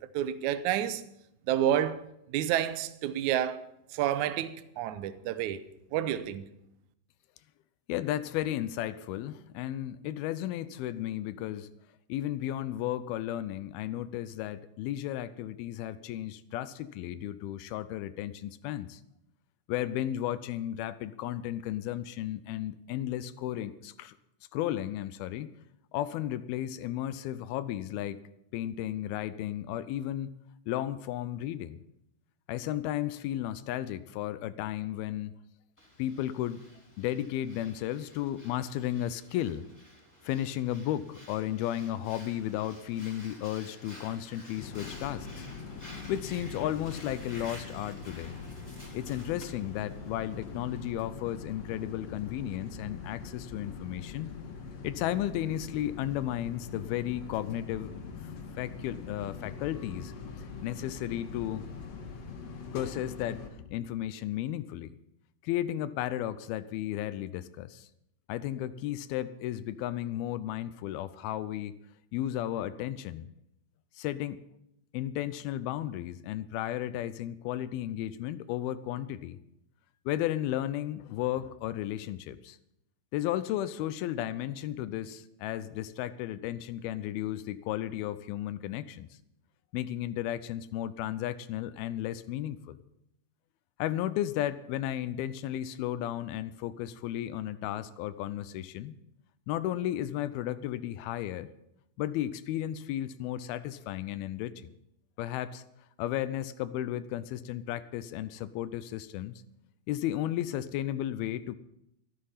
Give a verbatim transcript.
to recognize the world designs to be a formatic on with the way. What do you think? Yeah, that's very insightful, and it resonates with me because even beyond work or learning, I notice that leisure activities have changed drastically due to shorter attention spans, where binge watching, rapid content consumption, and endless scoring, sc- scrolling, I'm sorry, often replace immersive hobbies like painting, writing, or even long form reading. I sometimes feel nostalgic for a time when people could dedicate themselves to mastering a skill, finishing a book, or enjoying a hobby without feeling the urge to constantly switch tasks, which seems almost like a lost art today. It's interesting that while technology offers incredible convenience and access to information, it simultaneously undermines the very cognitive facul- uh, faculties necessary to process that information meaningfully, creating a paradox that we rarely discuss. I think a key step is becoming more mindful of how we use our attention, setting intentional boundaries, and prioritizing quality engagement over quantity, whether in learning, work, or relationships. There's also a social dimension to this, as distracted attention can reduce the quality of human connections, making interactions more transactional and less meaningful. I've noticed that when I intentionally slow down and focus fully on a task or conversation, not only is my productivity higher, but the experience feels more satisfying and enriching. Perhaps awareness coupled with consistent practice and supportive systems is the only sustainable way to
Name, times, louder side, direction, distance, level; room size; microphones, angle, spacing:
voice 1, 0.1-1.0 1.5-2.0 2.3-3.7 3.9-5.6 5.9-6.4, right 11 dB, 90° right, 1.7 m, -29 dB
voice 2, 7.9-11.7 12.1-19.0 19.7-24.2 24.5-25.5 25.9-28.2 28.5-30.3 30.7-31.8 32.5-35.4 36.0-36.6 37.0-39.7 40.2-45.5 46.1-48.3 48.9-54.3 54.8-57.9 58.2-60.1 60.6-61.7 62.7-64.9 65.4-67.9 68.3-71.8 72.1-73.3 74.0-74.4 74.9-79.4 80.1-82.6 83.1-89.1 89.7-92.8 93.8-99.0 99.5-101.5 102.0-104.7 105.2-105.6 106.0-109.4 109.9-111.6, left 12 dB, 80° left, 2.5 m, -34 dB
Breathing, 35.8-50.8, equal, 5° left, 3.6 m, -52 dB
sound 1, 44.5-63.5, left 5 dB, 50° left, 2.6 m, -43 dB
14.0 x 13.0 x 5.6 m
omnidirectional pair, 4.5 m